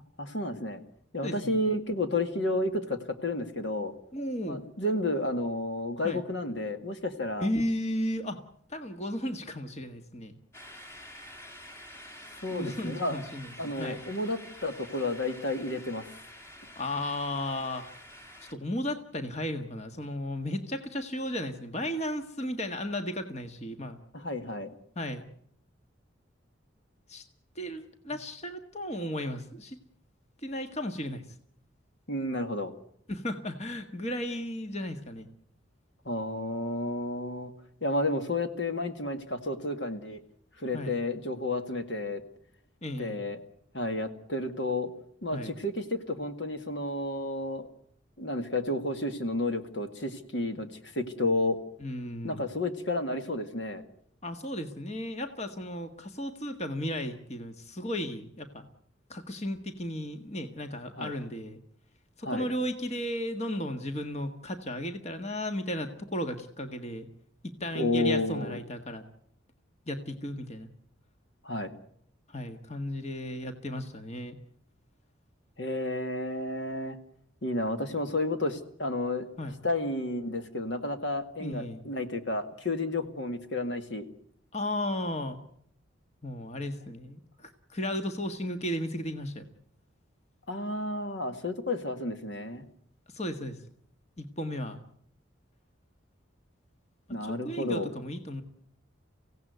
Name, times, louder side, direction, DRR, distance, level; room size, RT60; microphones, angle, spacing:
voice 1, 0.2-0.8 1.1-3.9 4.5-7.5 12.4-13.2 13.6-16.0 24.1-24.7 32.1-32.7 36.1-37.5 37.8-40.2 40.6-42.2 43.0-43.4 43.7-44.9 45.2-47.7 48.2-51.6 52.2-53.8 61.0-61.1 62.2-62.5 67.7-68.6 71.4-71.7 75.6-77.0 77.4-79.3 79.6-84.1 90.5-92.6 97.1-97.9, left 2 dB, 65° left, 7 dB, 2.0 m, -31 dB
voice 2, 1.2-1.6 4.1-4.6 6.0-6.2 7.4-8.4 8.7-10.4 12.5-14.0 16.8-17.9 18.5-24.0 25.0-25.3 27.1-27.2 27.6-29.8 30.4-31.3 33.1-35.3 40.7-41.0 42.8-43.2 45.3-45.5 51.8-52.4 54.2-58.7 59.1-61.6 62.2-67.1 67.4-69.0 69.9-70.7 72.3-74.4 79.4-79.6 81.4-81.8 84.5-85.4 86.2-89.5 93.1-93.6 94.2-94.8 97.1-98.4, left 1 dB, 35° left, 7 dB, 1.6 m, -34 dB
sound 1, 10.5-18.5, equal, 15° left, 2.0 m, -48 dB
25.0 x 17.0 x 9.4 m, 0.68 s
head